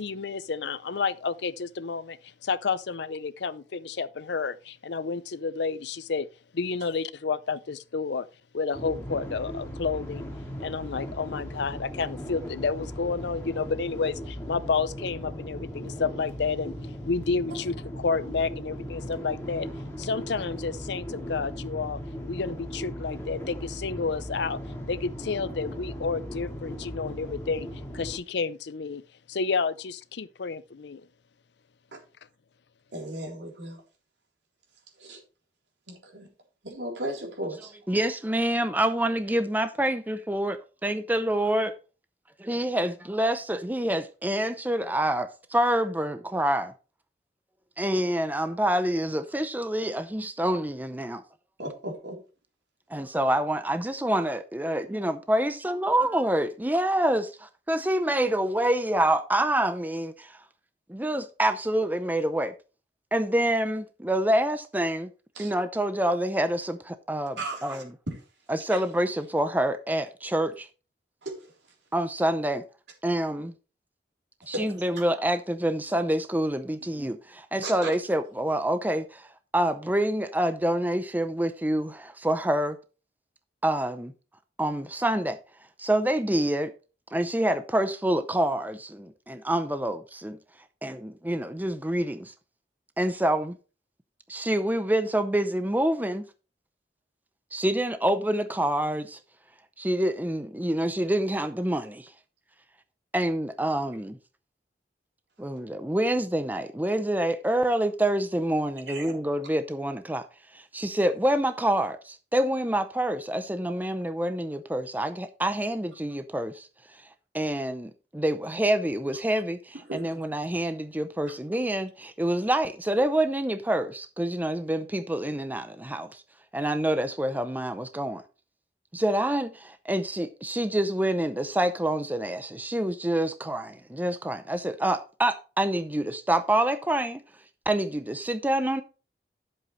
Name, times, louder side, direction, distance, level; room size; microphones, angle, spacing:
voice 1, 0.0-6.3 6.5-8.3 8.5-10.3 10.6-16.7 17.0-19.7 20.0-22.0 22.3-24.6 24.9-27.7 27.9-29.0 29.3-31.1, left 4 dB, 80° left, 0.6 m, -30 dB
sound 1, 8.7-28.2, equal, 15° left, 2.2 m, -38 dB
voice 2, 32.9-33.8 35.0-35.2 35.9-36.3 36.6-37.7 51.6-52.2 65.4-65.5 67.4-68.2 68.7-68.8 71.2-71.5 74.5-74.8 77.6-77.9 108.9-109.1 119.9-120.0, right 1 dB, 90° right, 3.6 m, -36 dB
voice 3, 37.9-41.7 42.4-46.7 47.8-51.2 52.9-60.4 60.9-62.5 63.1-65.1 65.4-67.9 68.5-70.7 71.9-72.6 73.0-73.5 74.5-79.3 79.5-82.8 83.6-84.1 84.6-85.4 85.8-86.7 87.1-90.4 90.8-92.3 93.0-93.6 94.3-96.3 97.5-99.2 99.8-102.1 103.1-104.2 105.4-110.2 110.5-116.7 117.3-126.2 126.5-128.2 128.9-137.2 137.7-138.8, right 1 dB, 10° right, 0.6 m, -27 dB
11.0 x 7.6 x 3.2 m
head